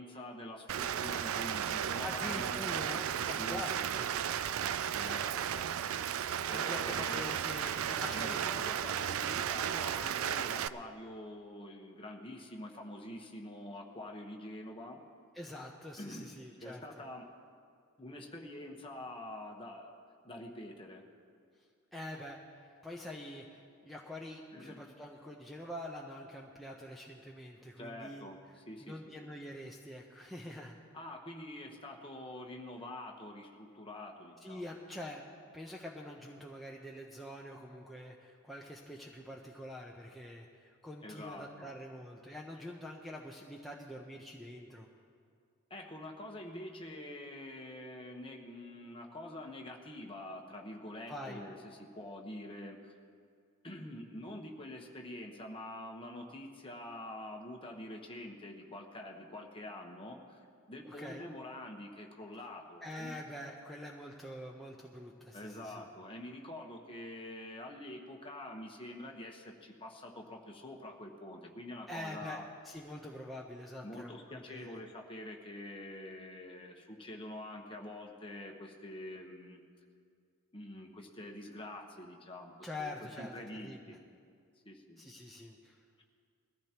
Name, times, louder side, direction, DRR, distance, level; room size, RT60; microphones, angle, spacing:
voice 1, 0.0-2.7 3.4-3.6 4.9-5.9 6.5-7.3 7.9-15.0 16.0-16.3 16.6-17.3 18.0-19.9 20.2-21.0 24.5-24.8 27.8-29.0 30.9-34.6 41.0-41.7 45.7-52.9 53.6-63.1 65.3-72.4 73.8-79.6 80.5-84.0 84.6-85.0, left 1 dB, 25° left, 2 dB, 1.2 m, -46 dB
Rain, 0.7-10.7, right 9 dB, 70° right, 0.4 m, -34 dB
voice 2, 2.0-4.1 6.5-8.4 15.3-16.8 21.9-28.3 28.8-30.7 34.4-35.2 35.5-44.9 51.1-51.4 60.8-61.3 62.8-65.8 71.9-74.8 82.6-84.0 85.0-85.8, left 1 dB, ahead, -3 dB, 0.7 m, -45 dB
21.5 x 14.5 x 3.0 m, 2.2 s
head